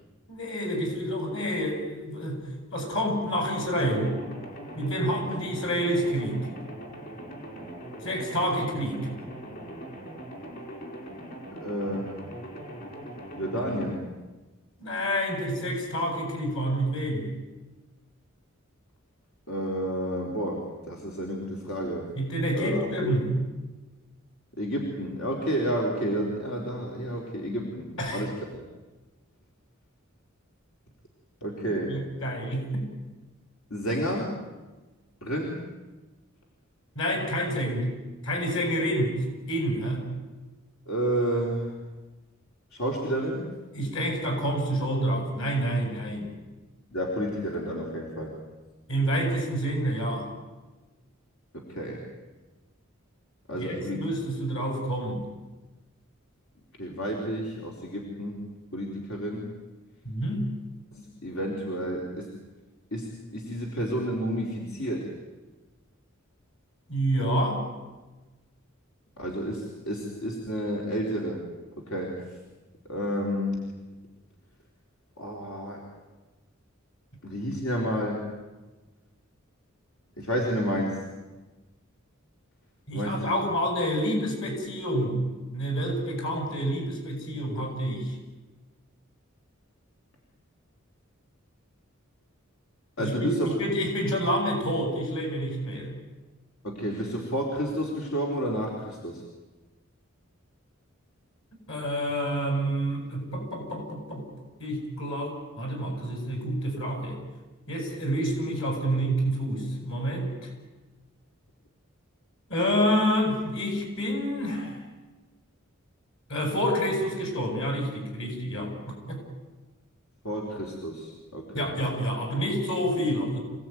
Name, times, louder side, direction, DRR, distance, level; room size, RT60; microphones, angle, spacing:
voice 1, 0.3-2.4 2.7-4.2 4.7-6.5 8.0-9.1 14.8-17.3 22.2-23.3 28.0-28.2 31.6-32.9 37.0-37.9 38.2-39.2 39.5-40.1 43.7-46.3 48.9-50.3 53.5-55.3 60.0-60.5 66.9-67.7 82.9-85.2 85.5-88.2 93.0-95.9 101.7-104.3 104.6-107.2 107.7-110.5 112.5-114.8 116.3-119.2 121.5-123.4, equal, 65° left, 3 dB, 7.7 m, -28 dB
sound 1, 3.6-14.0, right 1 dB, 50° left, 4.8 m, -41 dB
voice 2, 11.6-12.2 13.4-14.1 19.5-22.1 22.5-22.9 24.6-28.7 31.4-32.0 33.7-34.4 35.2-35.7 40.9-41.8 42.7-43.5 46.9-48.4 51.5-52.1 53.5-54.0 56.8-59.5 60.9-62.3 62.9-65.1 69.2-71.5 71.8-72.3 72.9-73.7 75.2-75.9 77.2-78.3 80.2-81.1 82.9-83.4 93.0-93.5 96.6-99.2 120.2-121.7, equal, 85° left, -1 dB, 3.9 m, -31 dB
26.5 x 18.0 x 9.4 m, 1.2 s
head